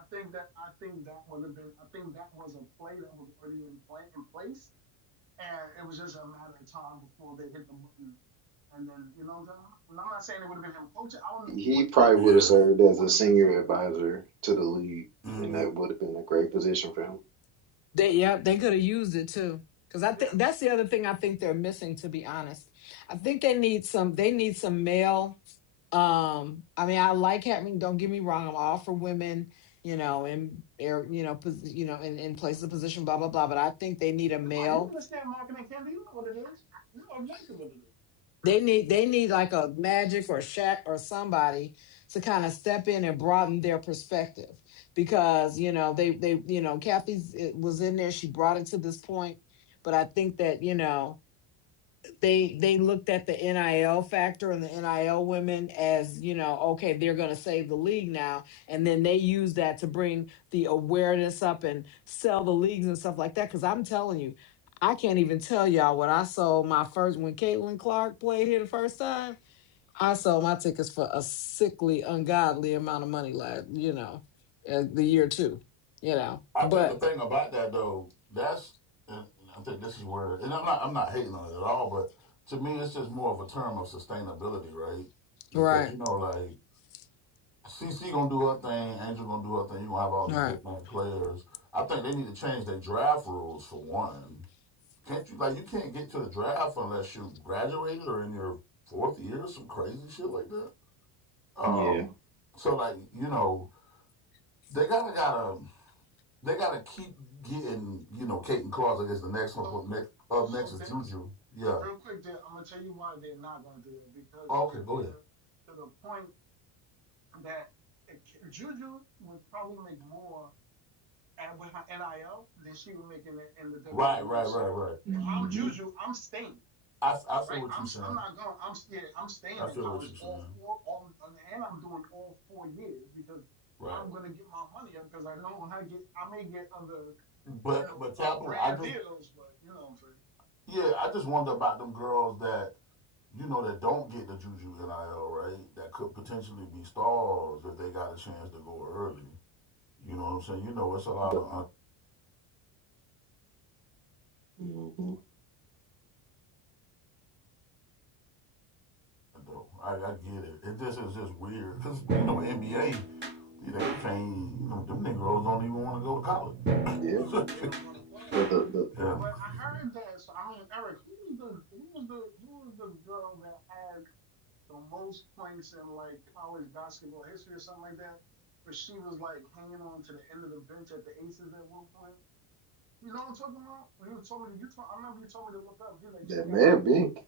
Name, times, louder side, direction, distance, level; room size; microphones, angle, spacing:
voice 1, 0.0-4.7 5.4-8.1 8.7-12.3 13.0-13.5 20.1-20.3 32.5-32.6 34.4-37.9 109.6-109.8 110.5-111.0 111.8-115.2 115.7-116.3 117.3-117.7 118.1-120.5 121.4-124.7 125.1-126.6 127.5-133.4 133.9-137.1 137.8-140.2 167.5-168.5 169.1-174.0 174.7-178.2 178.7-182.2 183.0-186.7, right 3 dB, 80° right, 1.4 m, -43 dB
voice 2, 11.5-15.0 15.4-17.2 101.7-102.1 125.1-125.7 154.6-155.2 167.0-167.2 168.3-168.9 186.2-187.1, right 5 dB, 55° right, 1.2 m, -24 dB
voice 3, 12.2-12.5 15.2-15.7 76.5-78.7 79.1-82.1 82.5-85.1 85.5-86.6 87.6-91.4 91.7-94.4 95.0-98.6 98.9-100.7 101.6-102.0 102.5-103.7 104.7-105.7 106.4-110.0 110.3-111.8 114.5-115.1 123.9-124.9 127.0-128.1 129.6-130.5 133.8-134.1 137.5-138.9 140.7-142.7 143.3-149.3 150.0-151.6 159.3-163.0 163.6-166.5 166.9-167.8 168.2-168.3 169.0-169.3, right 1 dB, 5° right, 2.1 m, -32 dB
voice 4, 17.9-19.6 19.9-25.3 25.9-29.5 29.8-34.9 38.4-49.3 49.8-51.2 52.0-64.3 64.8-69.4 69.9-74.2 74.6-75.6 76.0-76.9 85.5-85.9 90.3-90.6, left 13 dB, 60° left, 0.5 m, -28 dB
sound 1, 161.7-169.8, right 4 dB, 20° right, 0.9 m, -35 dB
3.7 x 2.8 x 2.3 m
cardioid pair, 125°, 49 cm